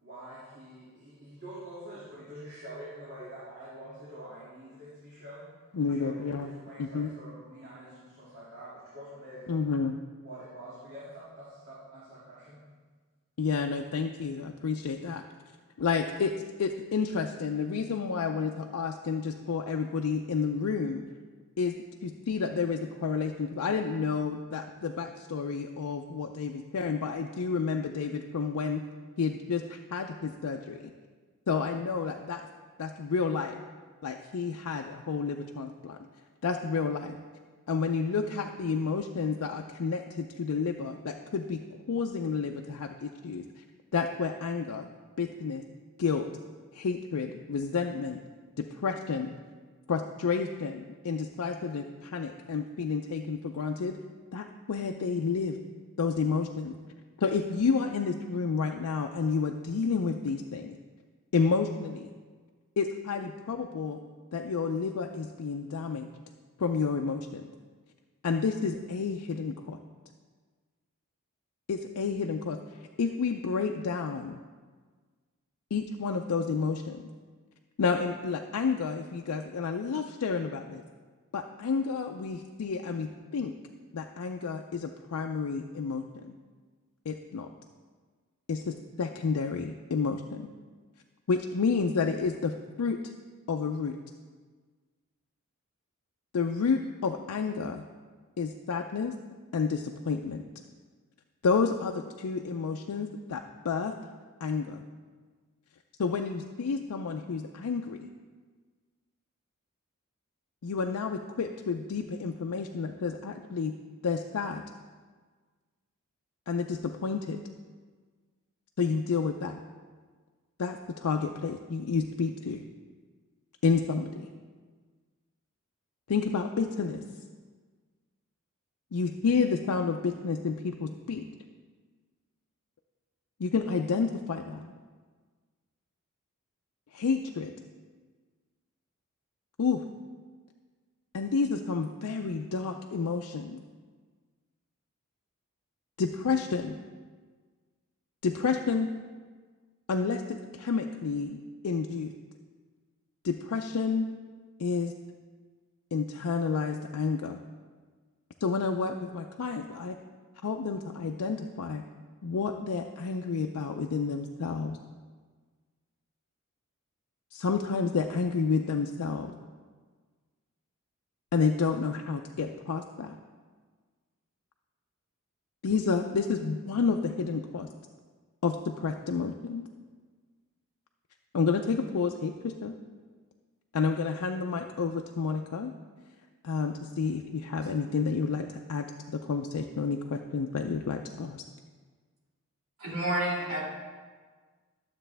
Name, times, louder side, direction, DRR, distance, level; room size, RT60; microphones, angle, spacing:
voice 1, 0.0-5.5 5.8-9.5 10.2-12.6, right 1 dB, 50° right, -9 dB, 2.4 m, -46 dB
voice 2, 5.7-6.5 6.8-7.1 9.5-10.0 13.4-15.2 15.8-16.3 16.6-21.0 21.6-21.8 22.0-28.8 29.2-30.9 31.5-32.5 32.8-33.6 34.0-36.0 36.4-37.2 37.7-43.6 43.9-44.9 45.2-45.6 46.0-46.3 46.7-48.2 48.6-49.3 49.9-54.0 54.3-55.6 56.0-56.8 57.2-60.8 61.3-62.1 62.8-64.0 64.3-66.1 66.6-67.4 68.2-69.8 71.7-74.4 75.7-77.0 77.8-80.8 81.3-83.5 83.9-86.4 87.1-87.5 88.5-90.5 91.3-93.0 93.5-94.0 96.3-97.8 98.4-99.2 99.5-100.4 101.4-103.9 104.4-104.8 106.0-108.1 110.6-113.7 114.0-114.6 116.5-117.4 118.8-119.6 120.6-122.6 123.6-124.3 126.1-127.0 128.9-131.2 133.4-134.7 136.9-137.5 139.6-139.8 141.1-143.6 146.0-146.8 148.2-148.9 149.9-152.1 153.2-154.1 154.6-154.9 155.9-157.4 158.4-160.0 160.4-161.8 162.2-164.8 167.3-169.4 171.3-173.2 175.6-177.7 178.4-179.7 181.3-182.8 183.7-185.7 186.4-191.4, left 5 dB, 80° left, 4 dB, 0.4 m, -30 dB
voice 3, 192.8-193.6, right 1 dB, 75° right, -6 dB, 2.7 m, -29 dB
12.0 x 7.4 x 3.4 m, 1.5 s
head